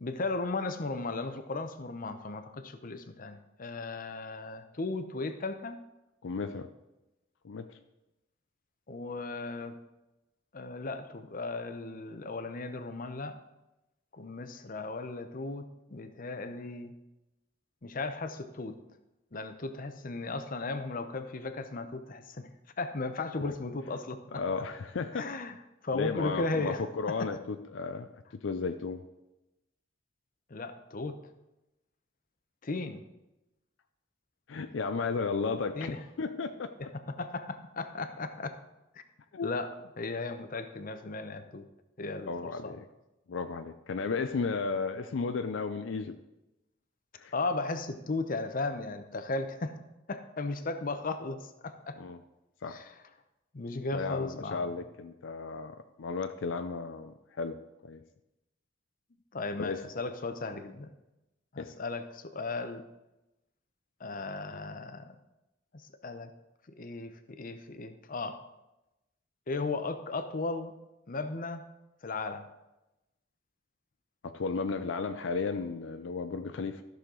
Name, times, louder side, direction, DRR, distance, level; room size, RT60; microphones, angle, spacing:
voice 1, 0.0-5.8 8.9-9.8 10.5-13.4 14.1-16.9 17.8-18.8 19.3-22.5 22.8-24.4 25.1-25.5 25.8-26.8 27.2-27.3 30.5-31.2 32.6-33.0 35.7-36.0 36.9-38.6 39.4-39.7 40.0-41.7 42.0-42.8 47.3-49.8 50.1-52.0 52.7-52.9 53.5-54.7 59.3-60.9 61.5-62.8 64.0-65.2 65.7-66.3 66.7-68.4 69.5-70.7 71.1-71.7 72.0-72.5, left 3 dB, 45° left, 9 dB, 0.7 m, -36 dB
voice 2, 6.2-6.7 7.4-7.7 24.3-25.3 25.9-28.1 28.4-29.0 34.5-36.7 39.3-39.5 42.3-42.8 43.3-46.1 47.2-47.3 52.0-52.2 52.6-52.8 53.9-58.0 59.6-59.8 61.6-61.7 74.2-76.8, left 4 dB, 75° left, 8 dB, 0.5 m, -34 dB
13.5 x 6.5 x 3.8 m, 0.97 s
head